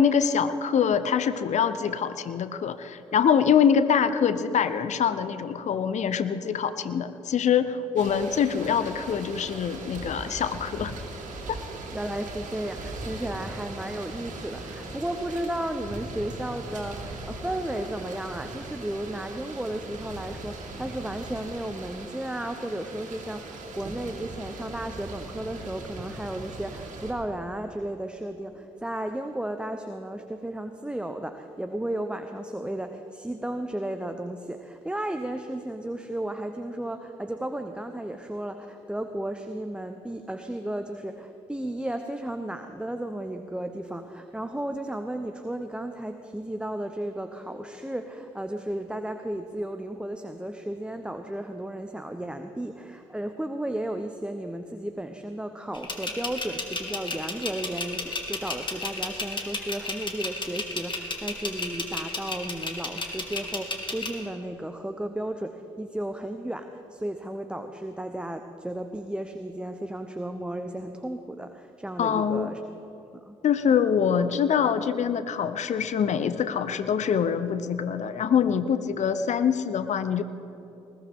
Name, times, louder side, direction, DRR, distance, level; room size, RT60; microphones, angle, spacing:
voice 1, 0.0-10.9 11.5-11.6 72.0-72.5 73.4-80.2, left 7 dB, 50° left, 12 dB, 0.8 m, -24 dB
sound 1, 8.0-27.1, right 2 dB, 55° right, 2.5 m, -39 dB
voice 2, 11.9-72.6 73.1-73.4, right 1 dB, 5° right, 7 dB, 0.9 m, -34 dB
sound 2, 55.7-64.1, left 3 dB, 35° left, 2.4 m, -32 dB
20.5 x 15.5 x 3.7 m, 2.9 s
hypercardioid pair, 40°, 15 cm